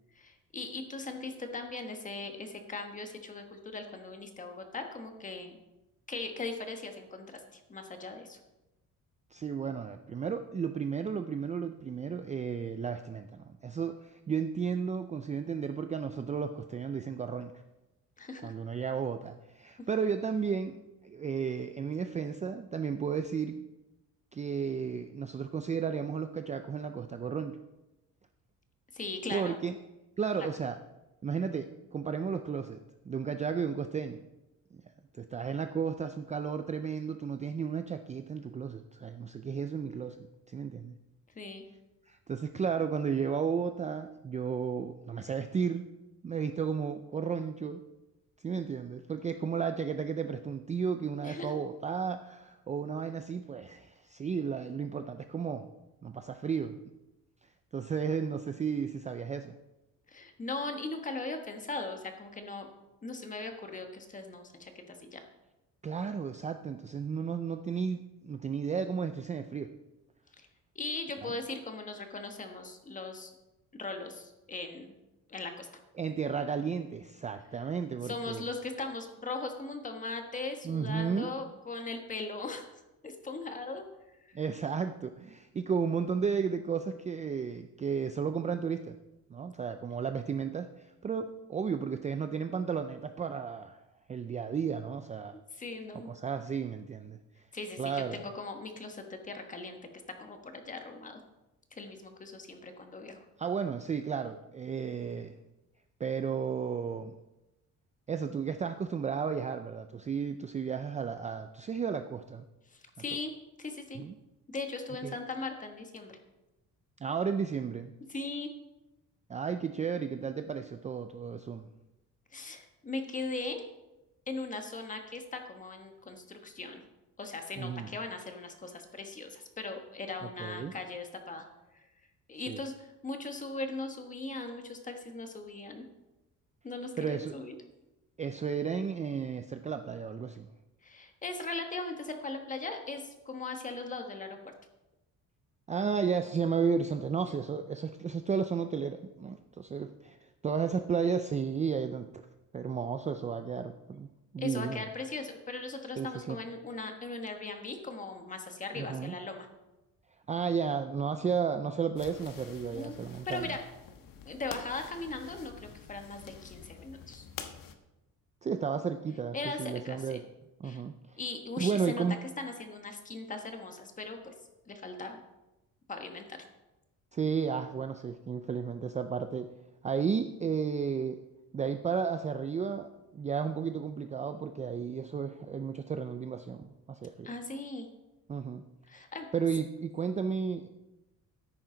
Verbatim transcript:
¿Y, y tú sentiste también ese, ese cambio, ese choque cultural cuando viniste a Bogotá? Como que, ¿qué, qué diferencias encontraste más allá de eso? Sí, bueno, eh, primero, lo primero, lo primero, lo primero, eh, la vestimenta, ¿no? Eso yo entiendo, consigo entender porque a nosotros los costeños nos dicen corroncho cuando uno llega a Bogotá. Pero yo también, eh, en mi defensa, también puedo decir que nosotros consideraríamos a los cachacos en la costa corroncho. Sí, claro, Porque, claro, o claro. sea, imagínate, comparemos los closets de un cachaco y un costeño. Ya, tú estás en la costa, hace un calor tremendo, tú no tienes ni una chaqueta en tu closet. O sea, no sé qué es eso en mi closet, ¿sí me entiendes? Sí. Entonces, claro, cuando llego a Bogotá, yo no me sé vestir, me he visto como corroncho, ¿sí me entiendes? Porque es como la chaqueta que te prestó un tío que una vez fue a Bogotá o una vaina así, pues sí, la- lo importante es como no pasa frío. Entonces, no sé si, si sabías eso. No, y nunca lo había pensado, o sea, como que no, no se me había ocurrido que ustedes no usan chaquetas y ya. Claro, exacto. Entonces no, no, no tenía, no tenía idea de cómo vestirse en el frío. Y yo puedo Ya. decir cómo nos reconocemos los rolos en, en la costa. En tierra caliente, exactamente, Somos los porque... que estamos rojos como un tomate, Ujú, sudando, con el pelo esponjado. exacto. Y con un montón de, de cosas que, que solo compran turistas, ¿no? O sea, como las vestimentas. Pero obvio, porque ustedes no tienen pantalonetas para el día a día, ¿no? O sea, Sí, o no. cosas así, ¿me entiendes? Sí, sí, sí, yo Claro. tengo como mi closet de tierra caliente que está como por allá arrumado. Es el mismo que uso siempre cuando viajo. Ah, bueno, sí, claro. Eh, pero... Eso, tú ya estás acostumbrada a viajar, ¿verdad? Tú sí, tú sí viajas a la... a- tú sí has ido a la costa, ¿no? A to- Sí, sí, sí, Ujú. sí. De hecho, estuve Ok. en Santa Marta en diciembre. Ahora en diciembre. Sí, Ay, qué chévere. ¿Y qué tal te pareció todo, todo eso? me quedé en una zona que está como en construcción. O sea, se nota que Ujú. van a hacer unas cosas preciosas, pero era Ok, una calle destapada. Y entonces sí. muchos Uber no subían, muchos taxis no subían, no nos Pero querían eso, subir. eso era en, eh, cerca de la playa o algo así. Es relativamente cerca a la playa, es como hacia los lados del aeropuerto. Ah, ya, eso se llama Belo Horizonte. No, sí, eso, eso, es, eso es toda la zona hotelera, ¿no? Entonces, todas esas playas, sí, ahí donde- hermoso, eso va a quedar Eso va a quedar divino. precioso, pero nosotros Sí, sí, estamos como sí. en una, en un Airbnb, como más hacia arriba, hacia la Ujú. loma. Ah, ya, no hacia, no hacia la playa, sino hacia arriba, ya, No, hacia la pero mira, montaña. de bajada caminando no creo que fueran más de quince minutos. Sí, estaba cerquita, sí, Era sí, ya sé cerca, dónde es. sí. Ujú. Y uy, Y bueno, se ¿y nota que cómo? están haciendo unas quintas hermosas, pero pues le falta pavimentar. Sí, ah, bueno, sí, infelizmente esa parte. Ahí, eh, de ahí para hacia arriba, ya es un poquito complicado porque ahí eso es, hay muchos terrenos de invasión hacia arriba. Ah, sí. Ujú. Ah, Pero, y, s- y cuéntame,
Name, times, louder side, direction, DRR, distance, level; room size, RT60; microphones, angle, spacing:
voice 1, 0.1-5.6 6.1-8.4 18.2-18.5 28.9-29.6 30.4-30.5 41.3-41.6 51.2-51.5 60.1-62.7 63.0-65.2 70.4-70.5 70.7-73.3 73.7-74.9 75.3-75.7 78.0-82.6 83.0-83.8 84.2-84.3 95.5-96.1 97.5-99.8 100.2-101.2 101.7-103.3 112.7-113.3 113.6-114.0 114.5-116.2 118.1-118.5 122.3-123.6 124.3-126.8 127.2-131.5 131.7-131.9 132.3-135.8 136.6-137.5 140.8-144.5 154.4-159.5 162.7-162.9 163.2-163.6 164.2-167.2 169.3-170.2 170.6-170.8 171.2-172.0 172.4-174.3 174.7-175.2 175.9-176.4 187.2-187.9 188.9-189.3, left 3 dB, 20° left, 5 dB, 1.3 m, -39 dB
voice 2, 9.3-17.5 18.4-20.8 21.0-23.6 24.3-27.6 29.3-29.8 30.2-30.8 31.2-32.8 33.1-34.2 34.7-34.8 35.1-40.2 40.5-40.9 42.1-45.9 46.2-47.8 48.4-55.7 56.0-56.8 57.7-59.6 65.8-69.7 71.2-71.3 76.0-78.4 80.6-81.3 84.3-89.0 89.3-93.8 94.1-95.4 96.0-97.2 97.8-98.2 103.4-105.4 106.0-107.1 108.1-112.5 113.9-114.1 115.0-115.2 117.0-117.9 119.3-121.7 127.6-127.9 130.2-130.7 132.5-132.6 137.0-137.4 138.2-140.5 145.7-152.2 152.5-154.1 154.3-154.9 156.0-156.4 158.8-159.2 160.3-163.5 168.4-170.2 170.6-171.2 171.6-172.2 177.1-179.5 179.8-181.2 181.5-187.3 188.3-188.6 189.3-190.7, right 6 dB, 20° right, 8 dB, 0.3 m, -33 dB
sound 1, 162.0-167.8, left 8 dB, 75° left, 1.2 m, -48 dB
13.5 x 10.5 x 3.8 m, 0.99 s
cardioid pair, 170°, 34 cm